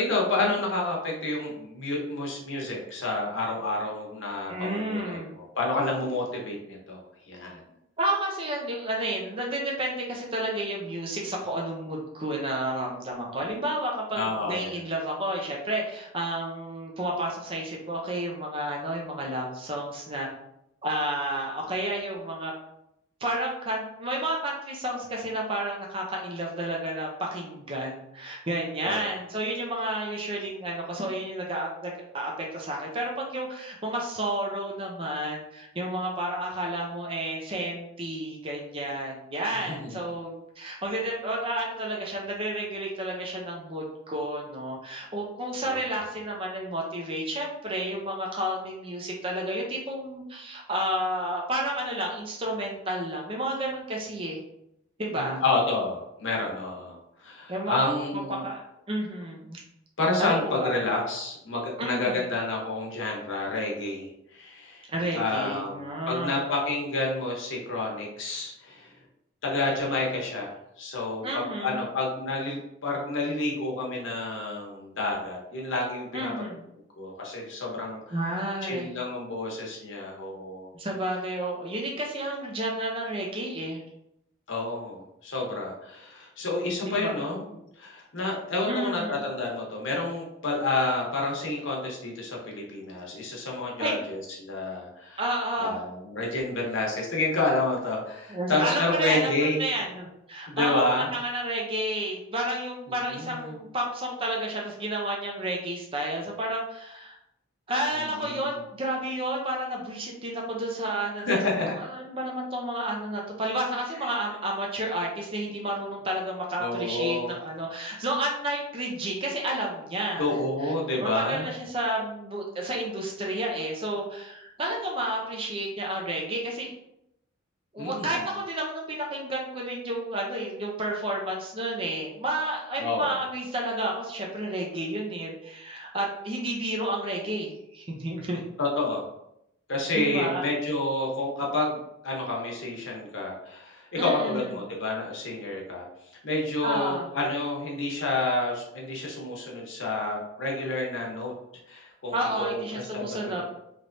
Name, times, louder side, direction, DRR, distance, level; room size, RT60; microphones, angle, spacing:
voice 1, 0.0-7.0 7.3-7.6 14.1-14.7 28.8-29.0 39.7-40.0 45.6-45.8 55.1-57.0 57.2-58.4 60.0-64.8 65.1-68.9 69.4-76.3 77.0-78.1 78.6-80.7 84.5-87.5 87.8-95.2 95.6-99.7 100.5-101.1 102.9-103.5 107.9-108.5 111.2-111.7 116.6-117.3 120.2-121.5 127.8-128.2 132.8-133.0 138.6-139.0 139.7-145.8 146.2-151.3 151.7-153.4, left 2 dB, 70° left, -2 dB, 1.0 m, -29 dB
voice 2, 4.5-5.4 8.0-20.3 20.8-22.5 23.2-54.4 55.0-55.4 57.5-57.9 58.4-59.6 60.2-60.7 61.8-62.2 64.9-66.4 71.2-71.8 76.1-76.6 78.1-78.9 80.7-83.8 86.9-87.2 88.7-89.3 93.8-93.9 95.2-95.8 98.3-99.3 99.6-107.2 107.7-111.4 111.8-120.7 121.0-126.7 127.7-138.4 139.9-140.4 144.0-144.5 146.6-147.1 152.1-153.4, right 1 dB, 25° right, -1 dB, 0.6 m, -31 dB
3.3 x 3.1 x 2.6 m, 0.80 s
head